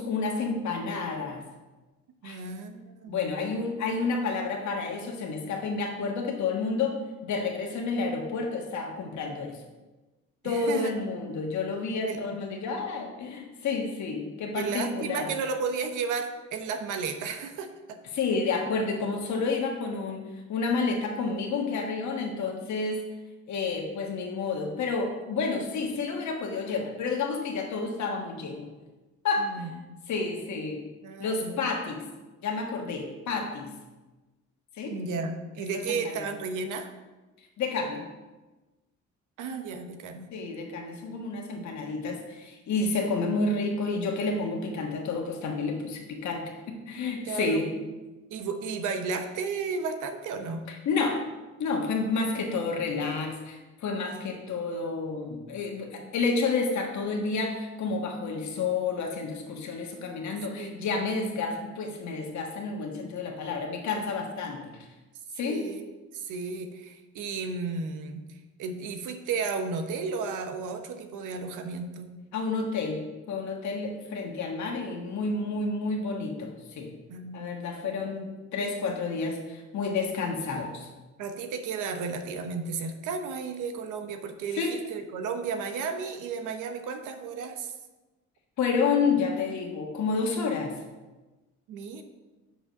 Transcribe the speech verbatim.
unas empanadas. Bueno, hay, un- hay una palabra para eso, se me escapa y me acuerdo que todo el mundo de regreso en el aeropuerto estaba comprando eso. Todo el mundo, yo lo vi a todo el mundo y yo, "Ay, sí, sí, qué Qué lástima que no particular". lo podías llevar en las maletas. Sí, de acuerdo, y como solo iba con un- una maleta conmigo, un carry-on, entonces, eh, pues ni modo. Pero bueno, sí, sí lo hubiera podido llevar, pero digamos que ya todo estaba muy lleno. Mm. Sí, sí. Los Ah, patis, ya me acordé, patis, ¿sí? ya. ¿Y de Estos qué estaban eran rellenas? de carne. Ah, ya, de carne. Sí, de carne, son como unas empanaditas y se come muy rico y yo que le pongo picante a todo, pues también le puse picante. Claro. Sí. ¿Y, vo- y bailaste bastante o no? No, no, fue más que todo relax, fue más que todo eh, el hecho de estar todo el día como bajo el sol o haciendo excursiones o caminando, Sí, ya me desgasta, pues me desgasta en el buen sentido de la palabra, me cansa bastante, sí, ¿sí? sí. ¿Y, mm, eh, y fuiste a un hotel o a, o a otro tipo de alojamiento? A un hotel, fue un hotel frente al mar y muy, muy, muy bonito, sí. Ah, La verdad fueron tres, cuatro días muy descansados. a ti te queda relativamente cercano ahí de Colombia, porque dijiste Sí, de Colombia a Miami y de Miami, ¿cuántas horas? fueron, ya te digo, como dos horas. Mi.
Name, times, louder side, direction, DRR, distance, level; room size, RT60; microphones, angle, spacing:
voice 1, 0.0-1.4 2.2-2.4 3.1-7.0 7.2-9.6 10.4-15.3 18.1-23.0 23.5-28.7 29.2-29.8 30.1-30.8 31.2-32.0 32.4-33.7 34.8-34.9 35.7-36.2 37.6-38.0 40.3-47.7 50.7-51.2 51.6-64.7 65.4-65.6 72.3-76.9 77.3-80.9 84.6-84.8 88.6-90.8, left 4 dB, 70° left, 1 dB, 1.4 m, -30 dB
voice 2, 2.2-3.5 10.4-10.9 12.1-12.2 14.5-18.0 29.4-30.0 31.0-31.6 34.9-36.9 39.4-40.3 47.3-47.6 48.3-50.7 60.5-61.0 65.4-72.1 77.1-77.5 77.8-77.9 81.2-87.7 91.7-92.0, right 5 dB, 85° right, 7 dB, 1.0 m, -33 dB
6.3 x 5.2 x 6.4 m, 1.1 s
cardioid pair, 90°, 30 cm